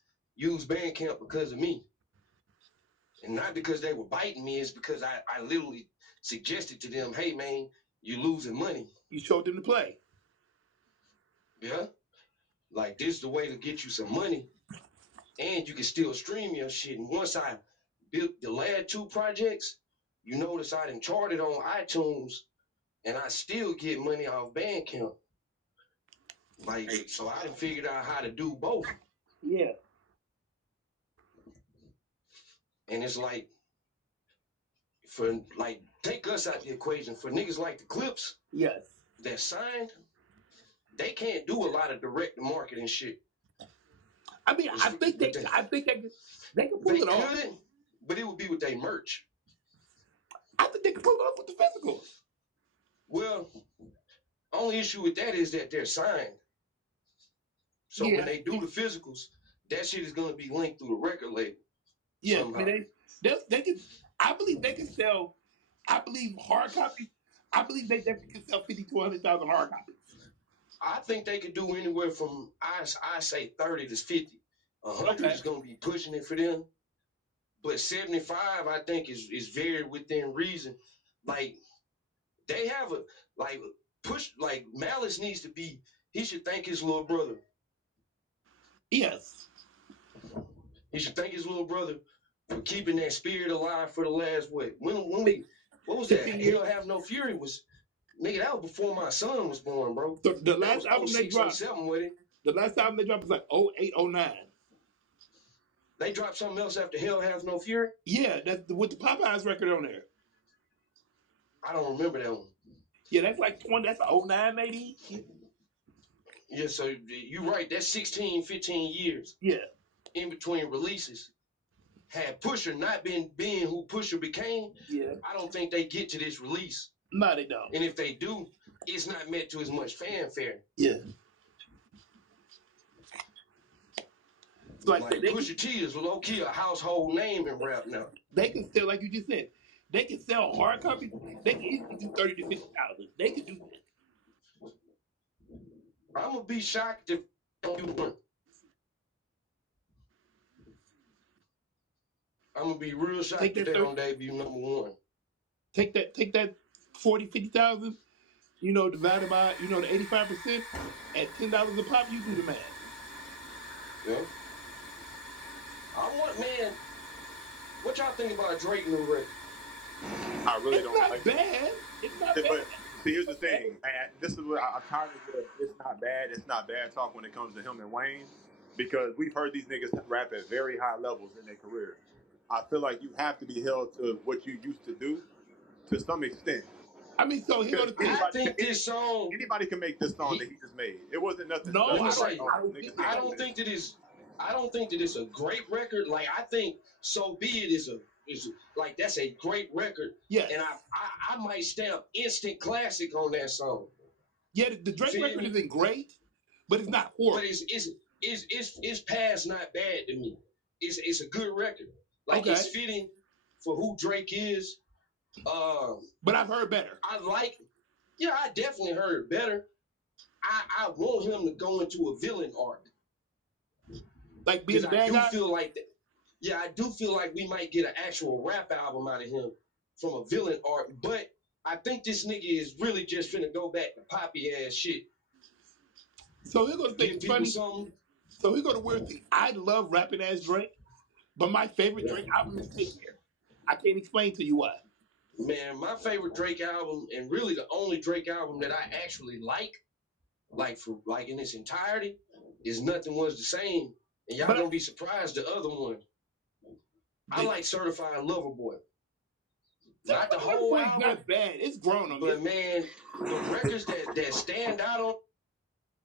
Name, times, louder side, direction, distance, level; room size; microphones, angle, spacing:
voice 1, 0.4-1.8 3.2-7.7 8.0-8.9 11.6-11.9 12.7-14.4 15.4-17.6 18.1-19.7 20.2-22.4 23.0-25.1 26.6-28.9 32.9-33.4 35.1-38.3 39.2-40.0 40.9-43.1 44.7-45.5 46.4-46.5 46.9-47.5 48.0-49.2 53.1-53.5 53.8-53.9 54.5-56.3 57.9-59.3 59.6-61.5 62.2-62.7 64.5-64.8 66.7-66.8 70.2-70.3 70.8-74.2 74.8-76.6 77.6-80.7 81.2-81.6 82.5-83.7 84.0-85.8 86.1-87.4 90.2-90.4 90.9-92.0 92.5-95.4 95.9-97.6 98.2-100.1 100.6-102.1 106.0-107.9 111.6-112.7 113.1-113.2 115.0-115.4 116.5-119.3 120.1-121.3 122.1-124.9 125.2-126.9 127.7-128.4 128.9-130.6 134.7-138.1 138.5-138.6 140.5-142.6 143.2-143.4 144.6-144.7 145.5-145.8 146.1-147.2 147.6-148.1 152.5-154.9 162.2-162.4 163.3-164.3 165.9-166.8 167.8-169.2 174.8-175.1 188.0-189.3 190.2-190.4 191.9-192.5 193.0-193.9 194.4-196.7 197.0-198.0 198.3-200.1 200.5-203.9 205.1-205.5 207.3-207.9 208.2-210.4 210.8-211.9 212.3-213.0 213.6-214.7 215.4-216.1 217.0-217.5 218.2-219.6 220.4-222.8 223.8-224.5 224.7-225.7 226.4-229.5 230.0-231.2 231.6-235.0 236.4-236.5 237.0-237.9 238.8-239.0 240.4-240.5 242.0-242.2 242.7-242.9 245.3-249.7 250.5-253.9 254.3-256.0 256.6-256.7 257.3-258.8 260.0-261.2 262.2-262.9 263.2-265.1, left 3 dB, 55° left, 1.3 m, -33 dB
voice 2, 9.1-9.9 26.9-27.0 27.3-27.6 28.8-28.9 29.4-29.8 38.5-38.8 44.5-46.1 46.5-47.3 50.6-52.0 58.0-58.6 62.2-62.8 63.2-63.8 64.2-65.3 65.9-67.0 67.5-69.8 75.1-75.4 88.9-89.2 96.1-96.6 100.2-101.6 102.5-104.4 108.1-110.0 113.1-115.2 119.4-119.7 124.9-125.2 127.1-127.7 130.8-131.1 133.1-133.2 134.9-135.3 138.3-139.5 139.9-141.1 141.4-143.6 153.4-153.9 155.7-156.5 156.9-158.0 158.6-160.6 161.1-162.7 170.9-172.5 173.5-173.6 187.2-188.1 191.7-193.2 200.3-200.5 204.5-206.0 206.7-207.4 212.3-212.7 216.2-217.0 224.5-225.3 236.4-237.5 238.4-240.7 241.4-243.1 243.7-244.8 254.4-254.6 257.3-257.5 260.1-262.3, right 6 dB, 85° right, 0.4 m, -28 dB
Hiss / Fire, 158.9-173.4, equal, 30° left, 1.2 m, -45 dB
voice 3, 170.0-171.4 172.1-172.7 173.0-182.0 182.5-187.2 187.7-188.3 188.6-188.7 189.3-190.5 190.7-193.5 194.2-194.5 262.8-264.7, right 1 dB, 5° right, 0.3 m, -34 dB
2.6 x 2.5 x 2.5 m
head